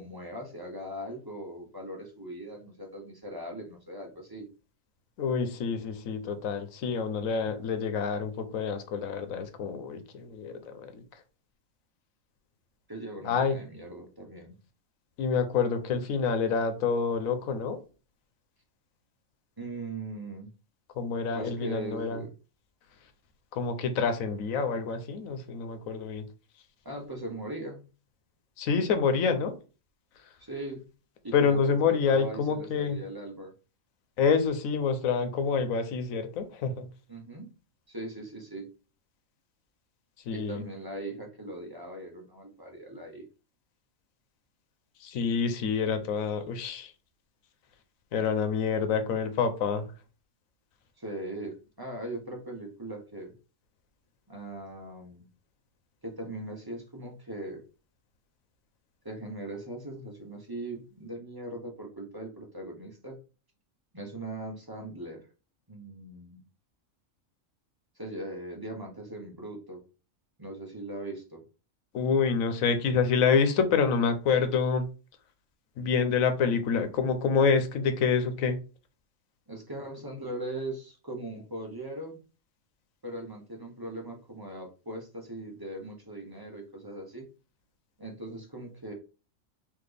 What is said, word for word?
muévase, haga algo, valore su vida, no sea tan miserable, no sé, algo así. Uy, sí, sí, sí, total. Sí, a uno le, le llega a dar un poco de asco, la verdad. Es como, uy, qué mierda, marica. Que lleva una vida Ay, de mierda también. y me acuerdo que el final era todo loco, ¿no? Mm, Como era, pues el final no era que, como que trascendía o algo así, no sé, no me acuerdo bien. ah, pues se moría, Sí, se moría, ¿no? sí, y Pero como no que se moría y flotaba y se como le que, salía el alma. eso sí, mostraban como algo así, ¿cierto? Ujú. Sí, sí, sí, sí. Y Sí, también la hija que lo odiaba y era una barbaridad la hija. sí, sí, era toda, uy, era una mierda con el papá. Sí, ah, hay otra película que, ah, que también así es como que te genera esa sensación así de mierda por culpa del protagonista. Es una Adam Sandler. Mm, se llama Diamantes en Bruto. No sé si la ha visto. Uy, no sé, quizás sí la he visto, pero no me acuerdo bien de la película. ¿Cómo, cómo es? ¿De qué es o qué? Es que Adam Sandler es como un joyero, pero él mantiene un problema como de apuestas y debe mucho dinero y cosas así. Entonces como que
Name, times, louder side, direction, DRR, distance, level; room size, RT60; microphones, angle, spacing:
voice 1, 0.0-4.5 7.2-7.5 12.9-14.6 19.6-20.5 21.3-22.3 26.8-27.8 30.4-30.9 31.2-31.6 31.8-33.5 37.1-37.5 37.9-38.7 40.3-43.2 51.0-53.3 54.3-55.3 56.0-57.6 59.0-63.2 63.9-65.3 65.7-66.4 68.0-69.8 70.4-71.4 79.5-82.2 83.0-87.3 88.0-88.9, right 1 dB, 20° right, 1 dB, 0.8 m, -40 dB
voice 2, 5.2-11.0 13.2-13.6 15.2-17.8 21.0-22.2 23.5-26.2 28.6-29.5 31.3-33.0 34.2-36.9 40.3-40.6 45.0-46.9 48.1-49.9 71.9-74.9 75.8-78.6, left 5 dB, 90° left, 9 dB, 1.1 m, -27 dB
4.0 x 3.0 x 3.3 m, 0.34 s
omnidirectional pair, 1.4 m